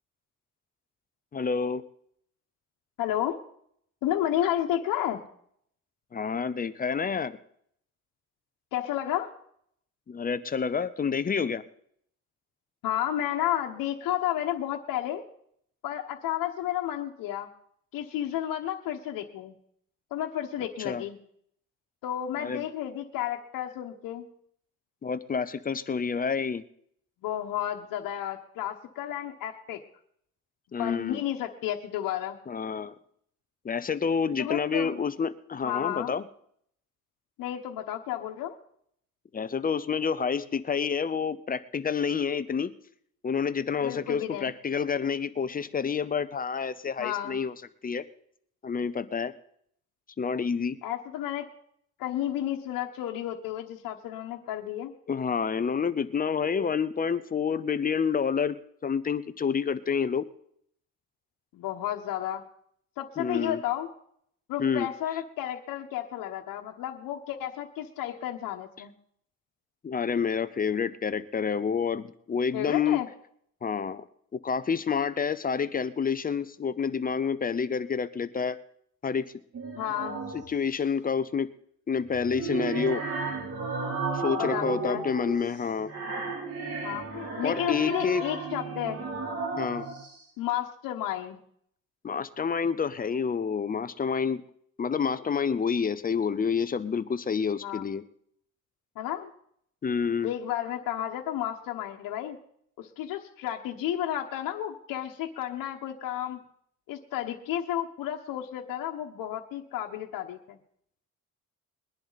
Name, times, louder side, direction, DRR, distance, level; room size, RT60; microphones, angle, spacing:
voice 1, 1.3-1.8 6.1-7.3 10.1-11.6 20.8-21.0 22.4-22.6 25.0-26.6 30.7-31.2 32.5-32.9 33.6-36.2 39.3-42.7 43.2-47.5 47.8-48.0 48.6-49.3 50.2-50.8 55.1-58.6 58.8-60.3 63.2-63.6 64.6-64.9 69.8-73.0 73.6-74.0 74.3-78.6 79.0-79.3 80.3-81.5 81.9-83.0 84.1-85.9 87.4-88.2 89.6-89.8 92.0-94.4 94.8-98.0 99.8-100.3, left 6 dB, 25° left, 14 dB, 0.6 m, -28 dB
voice 2, 3.0-3.4 4.0-5.2 8.7-9.3 12.8-15.2 15.8-17.5 17.9-19.5 20.1-21.2 22.0-24.3 27.2-29.8 30.8-32.4 34.4-35.0 35.6-36.2 37.4-38.5 43.8-44.5 47.0-47.4 50.8-51.4 52.0-54.9 61.5-62.4 63.0-63.9 64.5-68.9 72.5-73.1 79.8-80.2 84.3-85.0 86.8-89.0 90.4-91.4 97.6-97.8 99.0-99.3 100.2-102.4 102.8-106.4 106.9-110.6, left 11 dB, 85° left, 2 dB, 1.2 m, -32 dB
sound 1, 79.5-80.5 82.1-90.1, right 3 dB, 45° right, 3.8 m, -34 dB
21.0 x 10.5 x 4.1 m, 0.68 s
cardioid pair, 120°, 33 cm